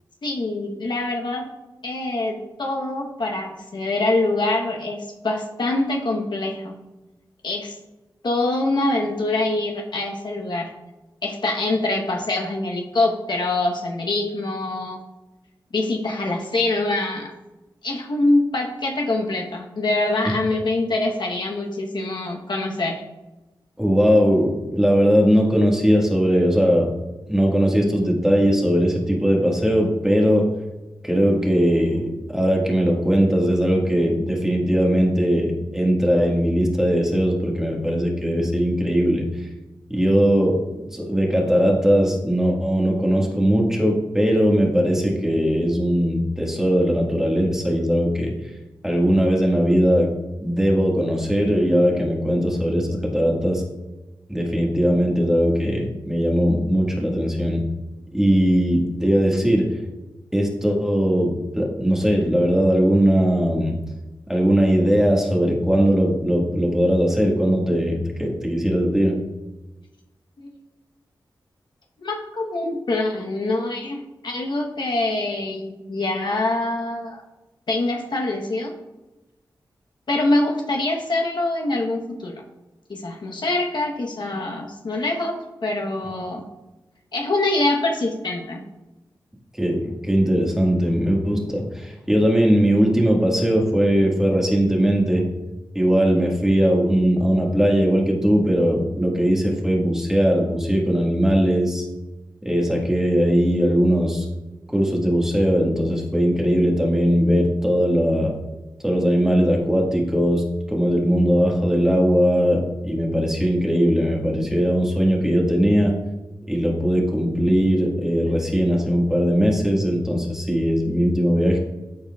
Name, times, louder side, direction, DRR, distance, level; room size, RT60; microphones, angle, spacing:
voice 1, 0.2-1.5 1.8-6.7 7.4-7.7 8.2-10.7 11.2-15.0 15.7-17.3 17.8-23.0 70.4-70.5 72.0-77.2 77.7-78.7 80.1-82.3 82.9-86.4 87.1-88.6, left 2 dB, 65° left, 0 dB, 1.0 m, -24 dB
voice 2, 23.8-26.9 27.3-30.5 31.0-39.5 39.9-40.6 40.9-48.3 48.8-50.1 50.4-53.6 54.3-57.6 58.1-59.8 60.3-63.7 64.3-69.2 89.6-95.3 95.8-101.9 102.4-104.3 104.7-108.3 108.8-116.0 116.5-121.6, equal, 5° right, -1 dB, 1.6 m, -19 dB
10.5 x 4.4 x 2.4 m, 1.1 s
cardioid pair, 45°, 8 cm